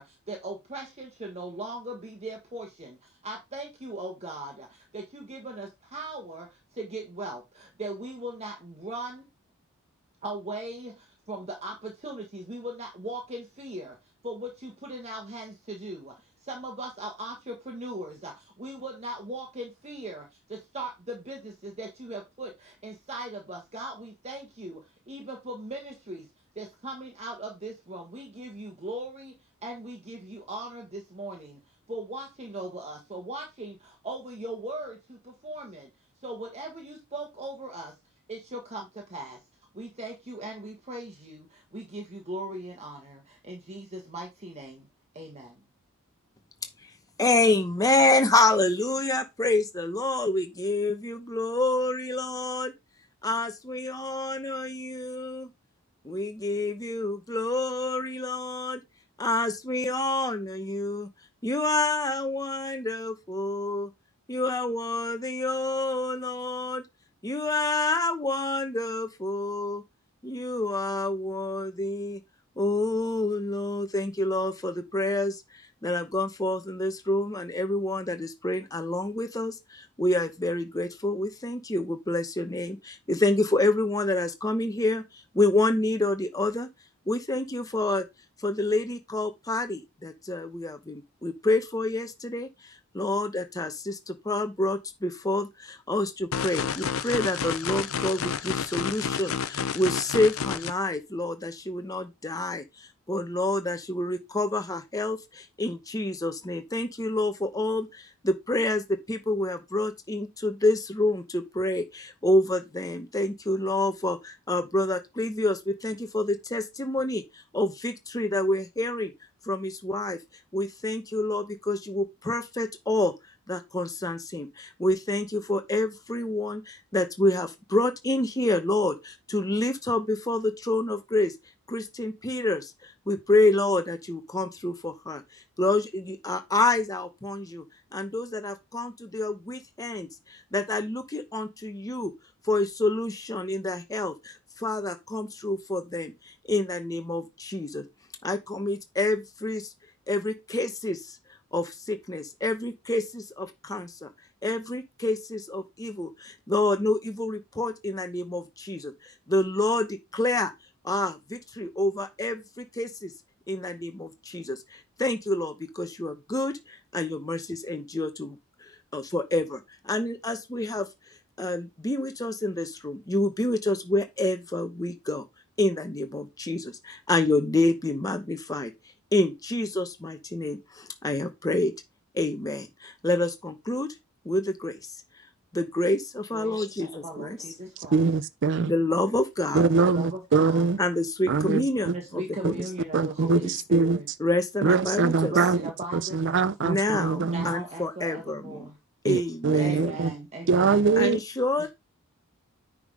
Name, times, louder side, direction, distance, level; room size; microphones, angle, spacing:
voice 1, 0.0-9.3 10.2-14.0 14.2-26.3 26.5-29.3 29.6-31.6 31.9-35.9 36.2-37.9 38.3-39.4 39.7-44.9 45.1-45.6 186.3-188.1 189.8-190.7 191.9-194.0 195.3-196.5 197.3-198.8 199.6-200.8 201.6-201.7, right 1 dB, 30° right, 1.4 m, -39 dB
voice 2, 47.2-52.7 53.2-55.5 56.0-58.8 59.2-61.1 61.4-63.9 64.3-66.8 67.2-69.8 70.2-72.2 72.6-75.4 75.8-85.0 85.3-86.7 87.1-88.1 88.4-117.2 117.5-119.1 119.5-120.2 120.5-123.1 123.5-131.3 131.7-137.6 137.9-142.1 142.5-147.8 148.2-149.7 150.1-151.1 151.5-154.1 154.4-160.5 160.8-163.1 163.5-168.4 168.9-170.9 171.4-175.2 175.6-178.7 179.1-181.7 182.1-183.9 184.2-184.8 185.5-187.4 188.7-189.7 190.8-192.6 193.2-193.5 194.2-195.3 196.6-198.7 199.0-200.0 201.0-201.7, left 2 dB, 15° left, 0.9 m, -28 dB
sound 1, 96.3-100.7, left 7 dB, 70° left, 0.6 m, -30 dB
voice 3, 187.8-188.7 189.5-190.8 191.3-191.9 192.4-192.5 192.9-194.0 194.6-197.5 199.1-200.1 200.5-201.2, right 4 dB, 55° right, 0.5 m, -23 dB
9.5 x 3.6 x 4.9 m
head